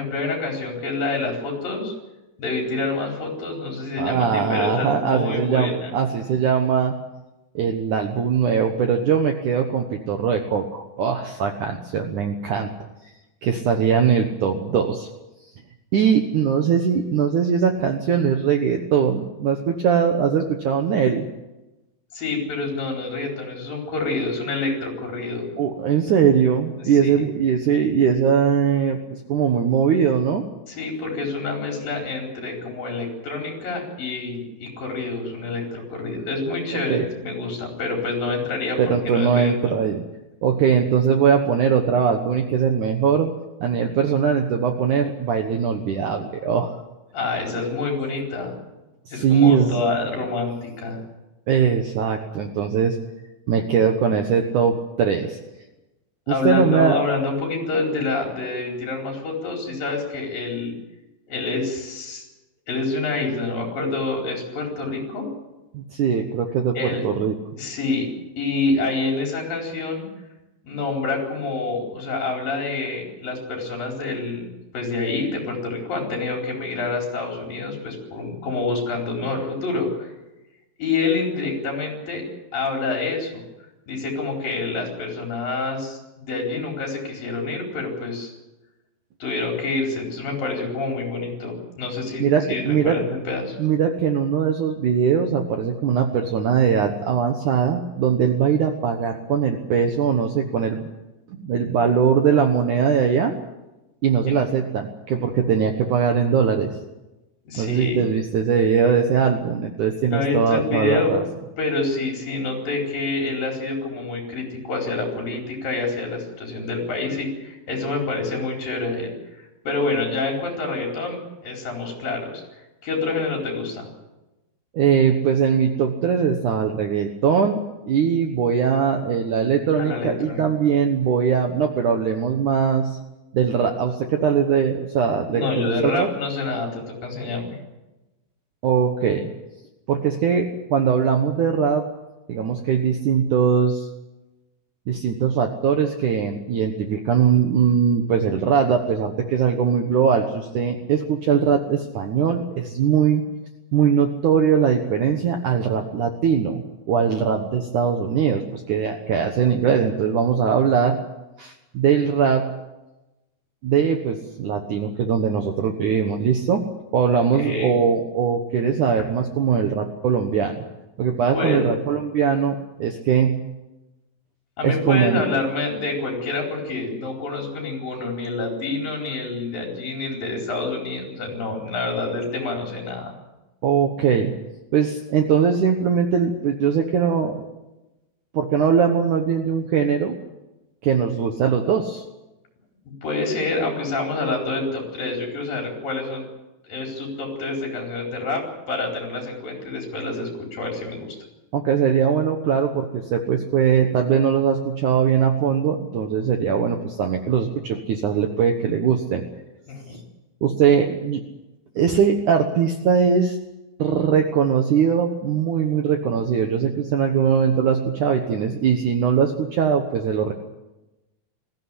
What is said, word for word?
ejemplo, hay una canción que es la de las fotos. Debí tirar más fotos, no sé si se llama así, pero esa es Ah, así muy se llama, buena. así se llama el álbum nuevo, pero yo me quedo con Pitorro de Coco. Oh, esa canción me encanta, que estaría en el top dos. Y no sé si, no sé si esa canción es reggaetón. ¿No has escuchado? ¿Has escuchado Neri? Sí, pero no, no es reggaetón, eso es un corrido, es un electrocorrido. Oh, ¿en serio? Y ese, Sí, y ese, y esa eh, es como muy movido, ¿no? sí, porque es una mezcla entre como electrónica y, y corrido, es un electrocorrido. Es muy Ok, chévere, me gusta, pero pues no entraría pero porque no entonces es no reggaetón. entra ahí. Ok, entonces voy a poner otra Bad Bunny que es el mejor a nivel personal, entonces voy a poner Baile Inolvidable. Oh, Ah, esa es muy bonita, es sí, como es toda romántica. exacto. Entonces me quedo con ese top tres. Usted no me Hablando, ha... hablando un poquito de, de la de tirar más fotos, sí sabes que él, él es, él es de una isla, no me acuerdo, ¿es Puerto Rico? Sí, creo que es de Él, Puerto Rico. sí, y ahí en esa canción nombra como, o sea, habla de las personas del, pues de ahí, de Puerto Rico, han tenido que emigrar a Estados Unidos, pues por un- como buscando un mejor futuro. Y él indirectamente habla de eso. Dice como que las personas de allí nunca se quisieron ir, pero pues tuvieron que irse. Entonces me pareció como muy bonito. No sé si, Mira que, si mira, recuerdas ese pedazo. mira que en uno de esos videos aparece como una persona de edad avanzada, donde él va a ir a pagar con el peso, o no sé, con el, el valor de la moneda de allá, y no se la aceptan, que porque tenía que pagar en dólares. No sé si te Sí, viste ese video de ese álbum, entonces no tienes he visto toda, el toda la video, razón. pero sí, sí noté que él ha sido como muy crítico hacia la política y hacia la situación del país y eso me parece muy chévere de él. Pero bueno, ya en cuanto a reggaetón, estamos claros. ¿Qué otro género te gusta? Eh, pues en mi top tres estaba el reggaetón y voy a eh, la A la electrónica y electrónica. también voy a, no, pero hablemos más del rap. ¿A usted qué tal es de, o sea, le, No, le yo de gusta el rap rap? no sé nada, te toca enseñarme. Ok, porque es que cuando hablamos de rap, digamos que hay distintos, distintos factores que identifican un- un, pues el rap, a pesar de que es algo muy global. Si usted escucha el rap español, es muy, muy notorio la diferencia al rap latino o al rap de Estados Unidos, pues que, que hace en inglés. Entonces vamos a hablar del rap de pues latino, que es donde nosotros vivimos, ¿listo? O hablamos, Ok. o, o quieres saber más como del rap colombiano. Lo que pasa con el Pues rap colombiano es que a mí es puedes como, hablarme de cualquiera porque no conozco ninguno, ni el latino, ni el de allí, ni el de Estados Unidos. O sea, no, la verdad del tema no sé nada. ok, pues entonces simplemente, el- pues yo sé que no, ¿por qué no hablamos más bien de un género que nos gusta a los dos? Puede ser, aunque estábamos hablando del top tres, yo quiero saber cuáles son, es tu top tres de canciones de rap para tenerlas en cuenta y después las escucho a ver si me gusta. Aunque sería bueno, claro, porque usted pues puede, tal vez no los ha escuchado bien a fondo, entonces sería bueno pues también que los escuche, quizás le puede que le gusten. Ujú. Usted, y- ese artista es reconocido, muy, muy reconocido. Yo sé que usted en algún momento lo ha escuchado y tienes, y si no lo ha escuchado, pues se lo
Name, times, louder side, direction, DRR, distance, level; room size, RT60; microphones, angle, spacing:
voice 1, 0.0-1.9 2.4-5.9 22.1-25.5 26.8-27.2 30.7-38.8 39.1-39.8 47.1-48.5 49.1-51.0 56.3-60.8 61.3-62.3 62.7-65.3 66.7-67.0 67.5-68.1 68.4-70.1 70.6-74.5 74.7-80.1 80.8-82.2 82.5-83.4 83.9-88.3 89.2-93.6 104.2-104.5 107.5-108.0 110.1-111.1 111.6-122.4 122.8-123.9 129.8-130.4 135.3-137.6 167.1-167.8 171.3-171.7 174.6-183.1 193.0-196.2 196.7-198.4 198.7-201.2 209.7-210.0, left 3 dB, 55° left, 1 dB, 6.1 m, -27 dB
voice 2, 4.0-7.0 7.6-12.7 13.4-15.1 15.9-21.3 25.6-30.4 36.9-37.1 38.8-40.0 40.4-43.3 43.6-46.8 49.1-49.8 51.5-53.0 53.5-55.4 56.3-57.0 65.7-67.3 92.2-93.0 93.6-100.9 101.4-103.3 104.0-106.8 107.6-111.2 124.7-133.0 133.3-136.1 138.6-139.3 139.9-141.8 142.3-143.9 144.9-153.2 153.7-161.0 161.4-162.5 163.6-166.6 166.9-170.7 171.0-173.4 174.6-175.2 183.6-184.3 184.7-187.5 188.3-190.2 190.8-192.0 201.5-209.2 209.9-210.0 210.4-211.2 211.8-213.4 213.8-220.3, right 7 dB, 65° right, 5 dB, 2.1 m, -21 dB
20.5 x 15.5 x 9.9 m, 1.0 s
omnidirectional pair, 4.9 m